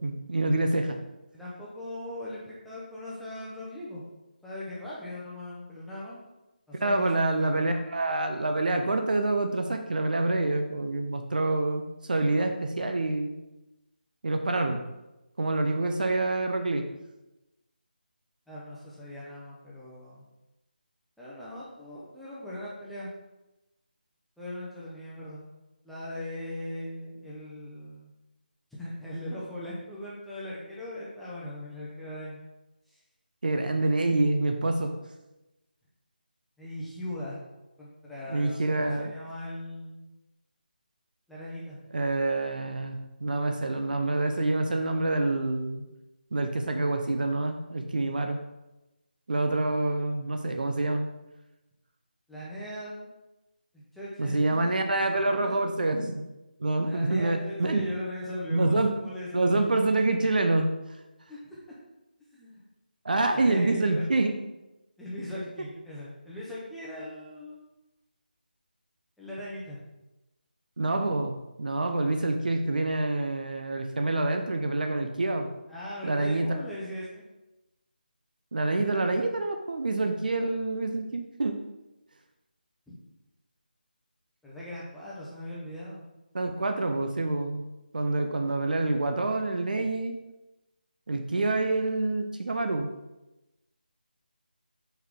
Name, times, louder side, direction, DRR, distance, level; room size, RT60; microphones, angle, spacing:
voice 1, 0.0-1.0 6.8-13.3 14.2-14.8 15.4-16.8 33.4-34.9 38.3-39.1 41.9-45.8 46.3-48.4 49.3-51.1 54.2-56.2 56.6-57.8 58.5-58.9 59.3-60.7 63.0-64.3 70.8-75.5 76.0-76.6 78.5-81.6 86.3-87.7 87.9-90.1 91.1-92.9, right 2 dB, 60° right, 5 dB, 0.6 m, -27 dB
voice 2, 1.3-4.0 4.4-6.2 6.7-7.8 18.5-20.3 21.2-23.1 24.4-25.4 25.8-28.1 28.7-32.4 32.9-33.0 36.6-37.4 37.8-40.1 41.3-41.8 52.3-53.1 53.7-54.8 55.4-55.7 56.9-59.4 61.3-61.6 62.3-62.6 63.3-64.3 65.0-67.6 69.2-69.8 75.7-77.2 82.9-83.0 84.4-86.0, left 1 dB, ahead, -9 dB, 0.8 m, -39 dB
5.6 x 4.7 x 3.7 m, 1.0 s
figure-of-eight pair, 155°, 5 cm